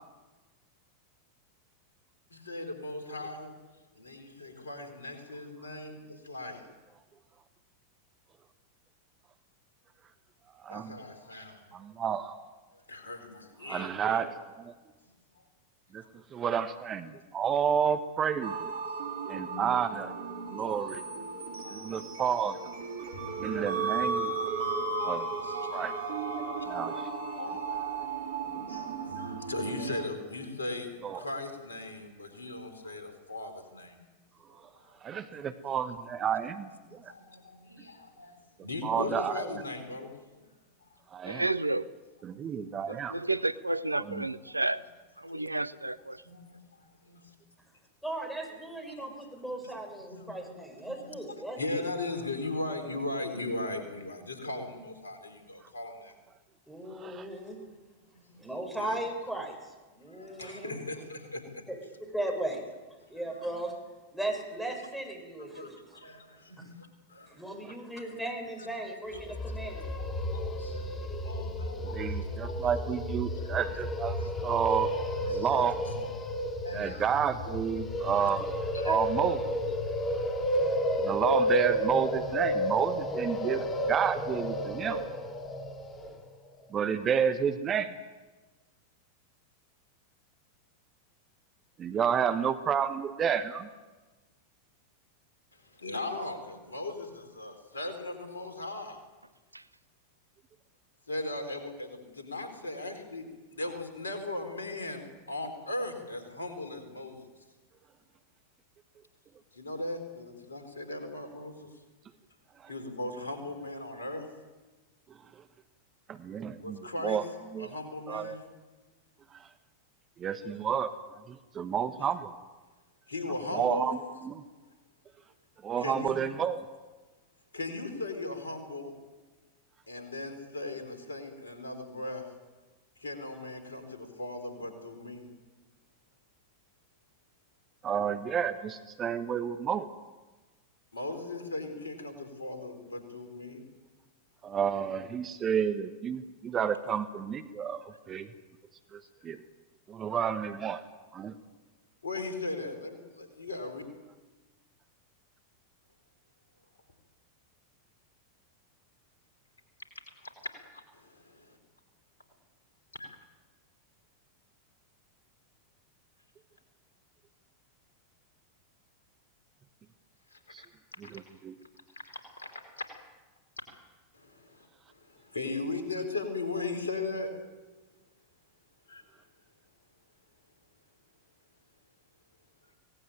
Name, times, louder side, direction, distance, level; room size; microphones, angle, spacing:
voice 1, 2.3-3.5 3.9-6.6 10.7-11.8 12.7-14.3 20.4-20.6 21.6-21.8 22.1-22.2 23.0-23.1 24.3-24.5 25.2-25.7 26.6-26.7 27.3-28.1 28.5-34.0 34.5-35.4 36.9-40.5 40.8-40.9 42.7-42.8 44.1-44.2 44.5-44.6 46.2-47.3 48.9-49.2 49.6-49.7 50.1-50.5 50.8-51.2 51.6-56.1 56.8-57.1 58.1-58.4 58.7-59.0 60.0-61.6 63.1-63.5 64.8-64.9 65.4-67.4 69.1-72.9 74.2-74.3 75.3-77.0 78.1-78.3 78.7-79.0 95.5-99.0 101.1-103.2 103.5-105.0 105.3-107.3 109.5-111.7 112.7-114.3 116.6-117.2 117.6-118.5 123.1-123.9 125.8-126.2 127.5-128.9 129.9-132.3 133.0-135.3 140.9-143.6 152.0-153.8 160.2-160.3 160.7-161.6 163.0-163.2 170.3-170.7 171.0-171.2 171.9-172.8 174.1-177.3 178.9-179.0, left 2 dB, 75° left, 4.3 m, -39 dB
voice 2, 10.6-11.0 11.7-12.4 13.7-14.7 15.9-16.0 16.3-18.7 19.3-21.0 21.7-22.6 23.4-24.3 25.0-25.3 25.7-25.9 26.7-27.1 31.0-31.2 35.0-37.1 38.8-39.5 41.1-41.5 42.2-43.2 43.9-44.2 56.9-57.3 67.6-67.7 71.9-74.2 74.4-74.9 75.3-75.7 76.7-78.5 78.8-79.4 81.0-85.1 86.7-87.9 91.8-93.7 112.6-112.7 116.1-117.2 117.5-117.7 118.1-118.4 119.3-119.5 120.2-122.3 123.5-124.0 124.2-124.4 125.6-126.6 137.8-139.9 144.4-148.3 148.9-149.4 149.9-150.8 151.1-151.3 170.5-170.6 171.4-171.5, right 8 dB, 25° right, 1.2 m, -30 dB
sound 1, 18.4-30.0, right 4 dB, 60° right, 4.0 m, -35 dB
voice 3, 41.2-41.9 42.9-44.8 45.2-46.2 99.5-99.6, right 2 dB, 85° right, 0.7 m, -31 dB
voice 4, 48.0-51.8 56.7-57.6 58.4-60.8 62.1-62.6 63.1-63.7 64.1-65.8 67.3-69.9, right 1 dB, ahead, 7.5 m, -37 dB
sound 2, 69.2-86.2, equal, 20° left, 2.8 m, -32 dB
25.0 x 18.5 x 9.3 m
figure-of-eight pair, 90°, 0 cm